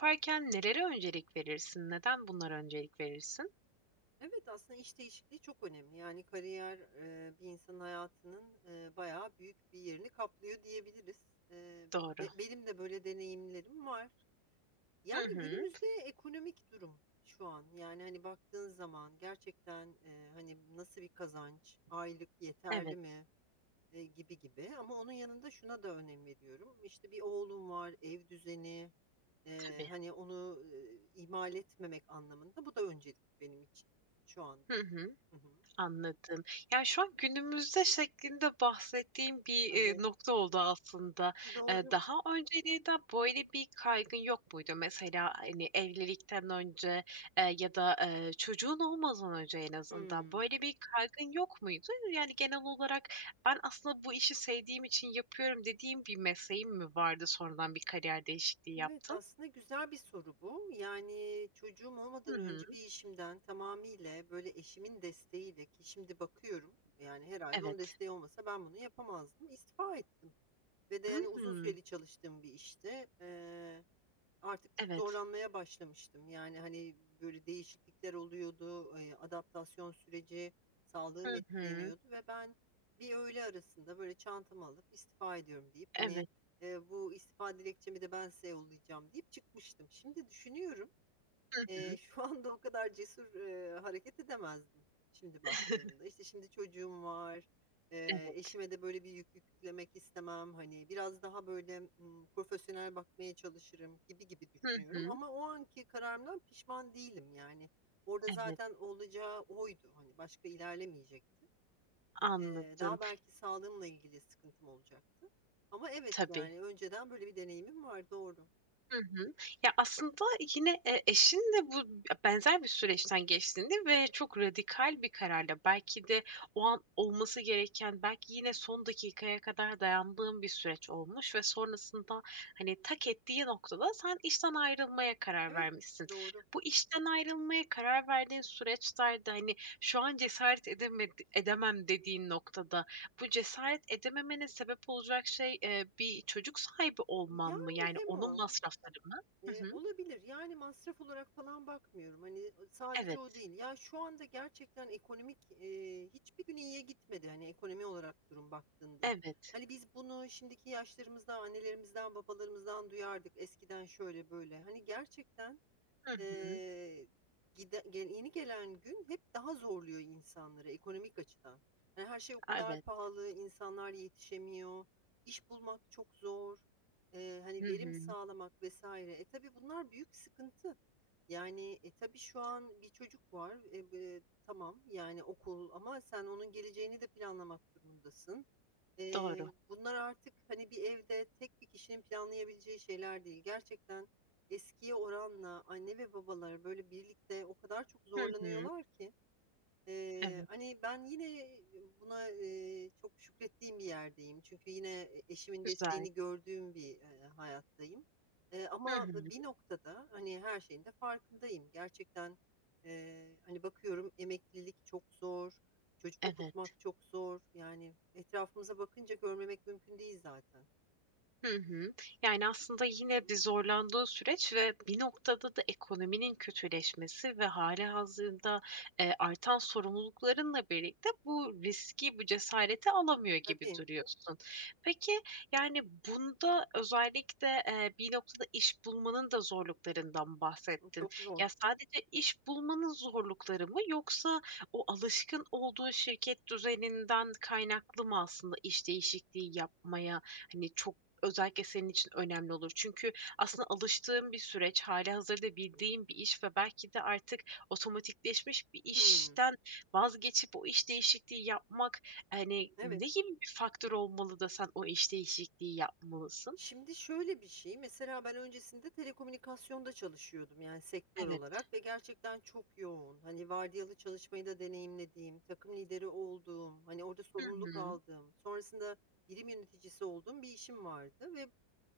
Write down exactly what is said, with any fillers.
yaparken nelere öncelik verirsin? Neden bunlara öncelik verirsin? Evet, aslında iş değişikliği çok önemli. Yani kariyer, eee, bir insanın hayatının, eee, bayağı büyük bir yerini kaplıyor diyebiliriz. Eee, Doğru. be benim de böyle deneyimlerim var. Hı Yani hı. günümüzde ekonomik durum şu an, yani, hani, baktığın zaman gerçekten, eee, hani, nasıl bir kazanç, aylık yeterli Evet. mi, eee, gibi gibi ama onun yanında şuna da önem veriyorum. İşte, bir oğlum var, ev düzeni, eee, Tabii. hani, onu, eee, ihmal etmemek anlamında bu da öncelik benim için şu anda. Hı hı. Hı hı. Anladım. Ya, şu an günümüzde şeklinde bahsettiğim bir, eee, Evet, nokta oldu aslında. Eee, doğru. Daha önceliğinde böyle bir kaygın yok muydu? Mesela, hani, evlilikten önce, eee, ya da, eee, çocuğun olmadan önce en azından Hımm. böyle bir kaygın yok muydu? Yani, genel olarak ben aslında bu işi sevdiğim için yapıyorum dediğin bir mesleğin mi vardı, sonradan bir kariyer değişikliği Evet, yaptın? aslında güzel bir soru bu. Yani, çocuğum Hı olmadan hı. önce bir işimden tamamıyla, böyle, eşimin desteğiyle ki şimdi bakıyorum, yani, herhâlde onun Evet. desteği olmasa ben bunu yapamazdım, istifa ettim ve de, yani, uzun Hımm. süreli çalıştığım bir işti. Eee, artık çok Evet. zorlanmaya başlamıştım. Yani, hani, böyle, değişiklikler oluyordu, eee, adaptasyon süreci, sağlığım Hı hı. etkileniyordu ve ben bir öğle arasında, böyle, çantamı alıp istifa ediyorum deyip, hani, Evet. Eee, bu istifa dilekçemi de ben size yollayacağım deyip çıkmıştım. Şimdi düşünüyorum, Hı eee, hı. şu anda o kadar cesur, eee, hareket edemezdim şimdi baktığımda. İşte, şimdi çocuğum var, eee, Evet. eşime de böyle bir yük yüklemek istemem. Hani, biraz daha böyle, ımm, profesyonel bakmaya çalışırım gibi gibi Hı düşünüyorum hı. ama o anki kararımdan pişman değilim yani. Orada Evet, zaten olacağı oydu. Hani, başka ilerlemeyecekti. Eee, anladım. daha belki sağlığımla ilgili sıkıntım olacaktı. Ama evet, Tabii. yani, önceden böyle bir deneyimim var, doğru. Hı hı. Ya, aslında yine, eee, eşin de bu benzer bir süreçten geçtiğini ve çok radikal bir kararla belki de o an olması gereken, belki yine son dakikaya kadar dayandığın bir süreç olmuş ve sonrasında, hani, tak ettiği noktada sen işten ayrılmaya karar Evet, vermişsin. doğru. Bu işten ayrılmaya karar verdiğin süreçlerde, hani, şu an cesaret edemedi edemem dediğin noktada bu cesaret edememene sebep olacak şey, eee, bir çocuk sahibi olman mı? Yani, Yani hem onun o, masrafları mı? Hı eee, hı. olabilir. Yani, masraf olarak falan bakmıyorum. Hani, sadece o Evet. değil. Ya, şu anda gerçekten ekonomik, eee, hiçbir gün iyiye gitmedi, hani, ekonomi olarak durum baktığında. Evet. Hani, biz bunu şimdiki yaşlarımızda annelerimizden, babalarımızdan duyardık. Eskiden şöyle böyle. Hani, gerçekten Hı hı. Eee, gide ge yeni gelen gün hep daha zorluyor insanları ekonomik açıdan. Yani, her şey o kadar Evet. pahalı, insanlar yetişemiyor, iş bulmak çok zor, eee, hani, Hı verim hı. sağlamak vesaire. E, tabii bunlar büyük sıkıntı. Yani, e, tabii şu an bir çocuk var, e, be tamam, yani, okul ama sen onun geleceğini de planlamak durumundasın. Doğru. Eee, bunlar artık, hani, bir evde tek bir kişinin planlayabileceği şeyler değil. Gerçekten eskiye oranla anne ve babalar, böyle, birlikte o kadar çok Hı hı. zorlanıyorlar ki, eee, Evet. hani, ben yine buna, eee, çok şükrettiğim bir yerdeyim. Çünkü yine e eşimin Güzel. desteğini gördüğüm bir, eee, hayattayım. Eee, Hı ama hı. bir noktada, hani, her şeyin de farkındayım. Gerçekten, eee, hani, bakıyorum emeklilik çok zor, çocuk Evet. okutmak çok zor. Yani, etrafımıza bakınca görmemek mümkün değil zaten. Hı hı. Yani, aslında yine bir zorlandığın süreç ve bir noktada da ekonominin kötüleşmesi ve hâlihazırda, eee, artan sorumluluklarınla birlikte bu riski, bu cesareti alamıyor gibi Tabii. duruyorsun. Peki, yani, bunda özellikle, eee, bir noktada iş bulmanın da zorluklarından bahsettin. Çok zor. Ya, sadece iş bulmanın zorlukları mı yoksa o alışkın olduğun şirket düzeninden kaynaklı mı aslında iş değişikliği yapmaya, hani, çok özellikle senin için önemli olur. Çünkü aslında alıştığın bir süreç, hâlihazırda bildiğin bir iş ve belki de artık otomatikleşmiş bir Hımm. işten vazgeçip o iş değişikliği yapmak, hani, Evet. ne gibi bir faktör olmalı da sen o iş değişikliği yapmalısın? Şimdi şöyle bir şey, mesela ben öncesinde telekomünikasyonda çalışıyordum, yani, sektör Evet. olarak ve gerçekten çok yoğun, hani, vardiyalı çalışmayı da deneyimlediğim, takım lideri olduğum, hani, orada Hı sorumluluk hı. aldığım, sonrasında birim yöneticisi olduğum bir işim vardı ve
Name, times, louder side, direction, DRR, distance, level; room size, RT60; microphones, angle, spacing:
voice 1, 0.0-3.5 11.9-12.3 15.1-15.7 22.7-22.9 29.6-29.9 34.7-35.1 35.8-59.2 62.3-62.6 67.5-67.9 71.1-71.7 74.8-75.0 81.2-81.9 85.9-86.3 91.5-92.0 95.4-95.9 98.1-98.5 104.6-105.2 108.3-108.5 112.2-113.1 116.1-116.5 118.9-149.2 149.5-149.8 152.9-153.2 159.0-159.5 166.0-166.6 172.5-172.8 177.6-178.1 189.1-189.5 198.2-198.7 200.2-200.5 205.6-206.1 208.9-209.3 216.2-216.5 221.4-250.9 251.2-266.6 271.2-271.4 277.4-278.0, right 3 dB, 30° right, 1.4 m, -36 dB
voice 2, 4.2-11.2 11.5-11.9 12.2-14.1 15.0-17.0 17.3-19.4 19.7-23.3 23.9-28.9 29.5-33.1 33.4-33.7 34.3-34.6 35.3-35.6 39.7-40.0 41.4-41.9 49.9-50.4 58.8-70.3 70.9-73.8 74.4-74.6 75.0-77.8 78.0-80.5 80.9-82.5 83.0-86.2 86.6-90.9 91.7-94.8 95.2-97.4 97.9-99.2 99.6-104.4 104.8-107.7 108.1-111.2 112.4-115.0 115.7-118.5 135.5-135.7 136.1-136.4 147.3-148.5 149.4-156.2 156.5-159.1 159.5-165.1 165.4-165.6 166.2-167.1 167.6-171.6 172.0-174.9 175.3-176.6 177.1-180.8 181.3-184.2 184.5-188.4 189.0-190.2 190.5-191.5 191.7-193.6 193.9-194.1 194.5-199.1 199.9-202.9 203.2-208.0 208.5-212.4 212.8-215.6 216.0-220.7 233.5-233.8 240.8-241.4 258.9-259.3 262.8-263.0 266.6-279.0 279.3-281.5, right 3 dB, 85° right, 5.5 m, -46 dB
open air
omnidirectional pair, 2.0 m